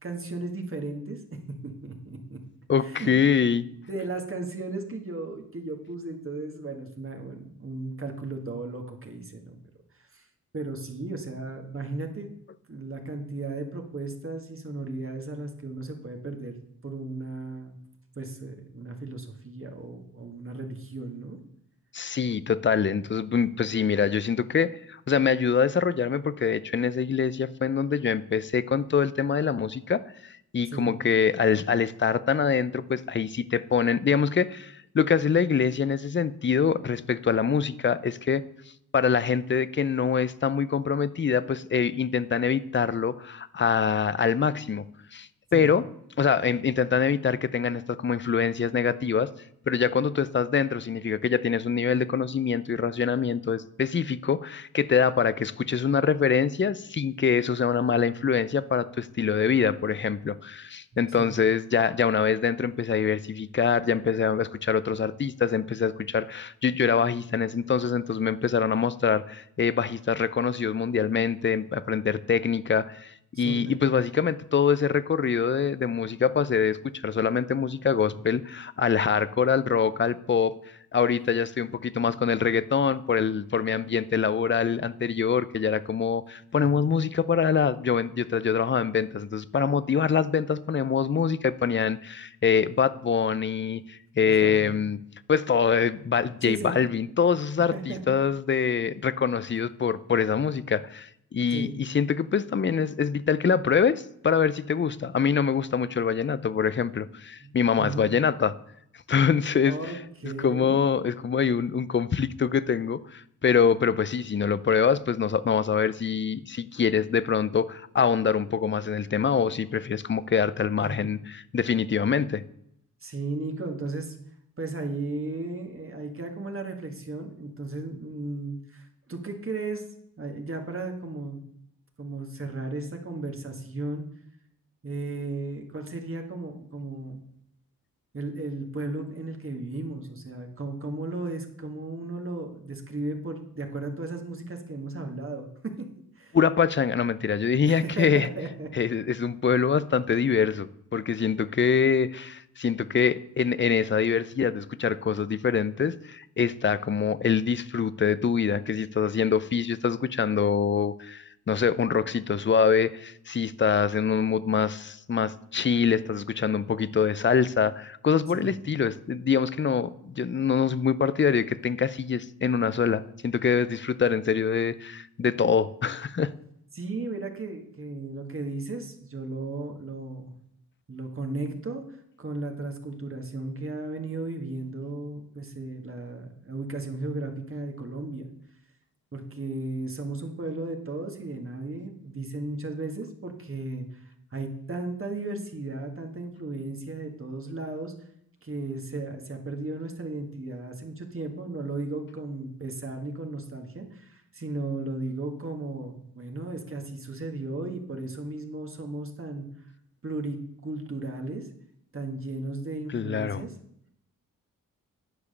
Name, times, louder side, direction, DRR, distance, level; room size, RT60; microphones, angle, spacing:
voice 1, 0.0-1.2 1.5-2.4 2.8-3.1 3.9-9.6 10.1-10.2 10.5-12.3 12.7-17.8 18.2-21.4 30.7-30.9 45.5-45.7 61.2-61.4 73.4-73.8 78.1-78.2 86.6-86.9 94.3-94.6 96.4-96.8 97.7-98.0 101.5-101.8 107.4-108.1 109.7-110.8 120.8-121.0 123.0-124.2 124.6-129.8 130.2-131.4 132.0-134.0 134.8-137.2 138.1-145.9 146.2-146.4 147.6-148.7 168.3-168.5 176.7-180.3 180.9-181.8 182.2-188.3 189.1-194.0 194.3-197.9 198.4-209.5 210.0-211.5 211.9-213.6, right 2 dB, 35° right, 3 dB, 1.7 m, -35 dB
voice 2, 2.7-3.7 21.9-38.4 38.9-44.8 45.1-45.8 46.2-49.3 49.7-80.6 80.9-95.0 95.3-108.5 109.1-109.9 110.4-122.4 146.3-148.3 148.7-176.3 212.9-213.4, left 7 dB, 35° left, 17 dB, 0.5 m, -24 dB
10.0 x 4.8 x 6.6 m, 0.73 s
cardioid pair, 60°, 35 cm